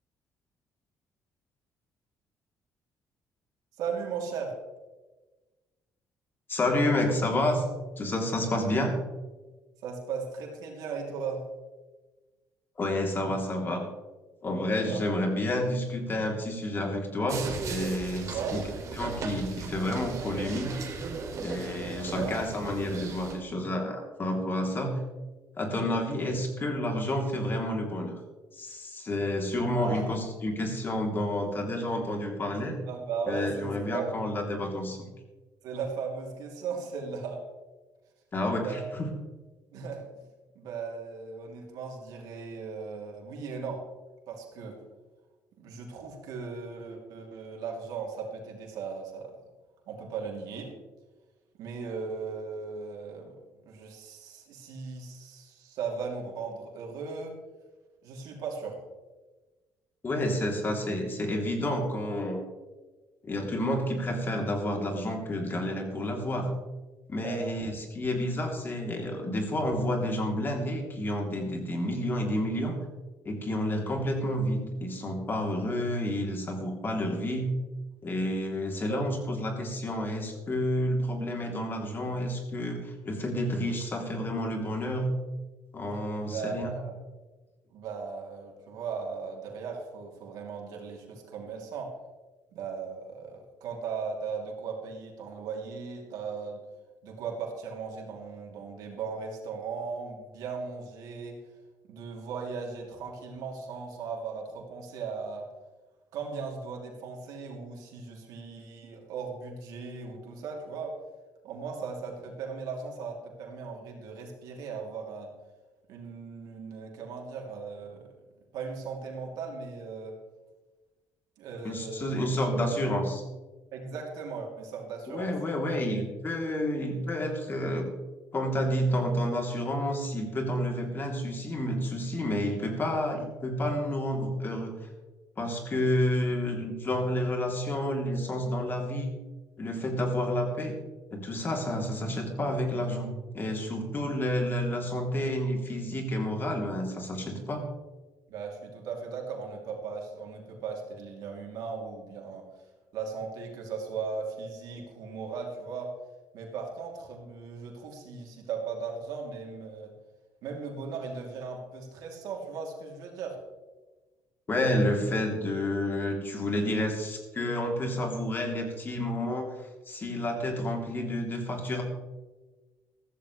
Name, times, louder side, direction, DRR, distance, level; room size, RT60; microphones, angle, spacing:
voice 1, 3.8-4.6 9.8-11.5 14.9-15.0 18.0-18.6 21.8-22.4 25.9-26.0 29.8-30.3 32.8-34.1 35.6-37.4 38.5-38.9 39.7-40.1 40.5-43.8 44.3-44.8 45.6-49.4 49.9-50.7 51.6-57.4 58.0-58.8 67.2-67.7 78.9-79.1 86.2-87.0 87.7-91.9 92.5-96.6 97.0-101.4 101.9-105.5 106.1-111.0 111.4-115.3 115.9-118.1 118.5-120.2 121.4-122.3 123.7-125.3 148.3-152.5 152.9-155.9 156.3-159.9 160.4-163.4, right 5 dB, 85° right, 0 dB, 3.1 m, -37 dB
voice 2, 6.5-7.7 8.0-8.9 12.8-13.8 14.4-18.6 18.9-20.8 21.4-25.0 25.6-28.1 28.5-32.8 33.3-35.1 38.3-39.1 60.0-62.4 63.2-66.5 67.1-72.8 73.2-77.5 78.0-85.1 85.7-86.7 121.6-123.2 125.1-127.9 128.3-134.7 135.4-139.1 139.6-140.8 141.1-143.1 143.3-147.6 164.5-171.8, left 1 dB, 35° left, 2 dB, 3.2 m, -30 dB
sound 1, 17.3-23.4, right 4 dB, 55° right, 2.7 m, -37 dB
14.5 x 14.0 x 3.3 m, 1.2 s
cardioid pair, 95°, 6 cm